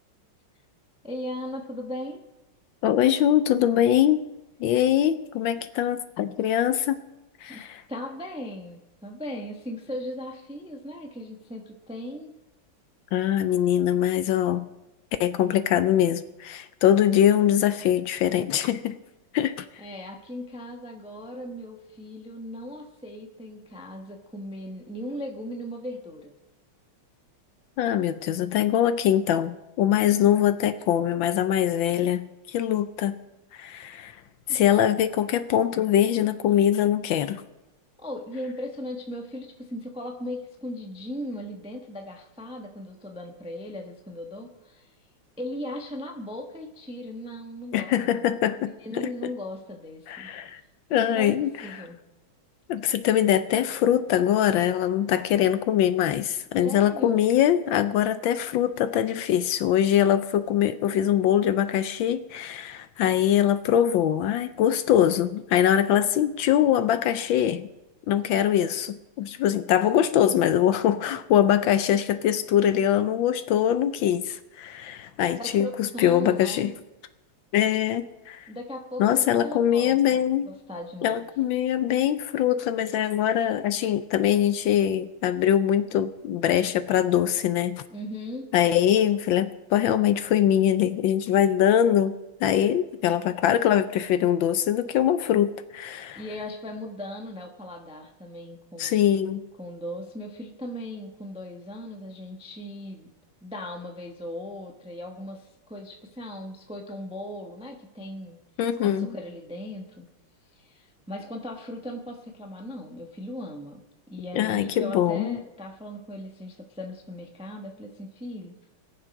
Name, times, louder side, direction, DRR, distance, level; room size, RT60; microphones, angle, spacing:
voice 1, 1.0-2.2 7.5-12.3 19.8-26.3 34.5-34.6 38.0-44.9 45.4-48.3 48.6-50.3 50.9-51.3 51.6-52.0 56.6-57.2 75.4-76.7 78.5-81.2 87.9-88.5 96.1-99.0 99.6-103.1 103.4-108.4 108.8-110.1 110.5-118.5, left 1 dB, 5° right, 2 dB, 0.5 m, -38 dB
voice 2, 2.8-4.2 4.6-7.0 7.4-7.8 13.1-14.7 15.2-19.0 19.3-19.7 27.8-33.1 33.5-34.2 34.5-37.4 47.7-48.7 50.1-50.6 50.9-51.5 52.7-67.7 68.1-76.7 77.5-78.5 79.0-80.5 81.0-87.8 88.5-92.1 92.4-96.2 98.8-99.4 108.6-109.2 114.3-115.4, left 10 dB, 75° left, 12 dB, 1.2 m, -23 dB
20.5 x 7.3 x 5.2 m, 0.99 s
omnidirectional pair, 2.4 m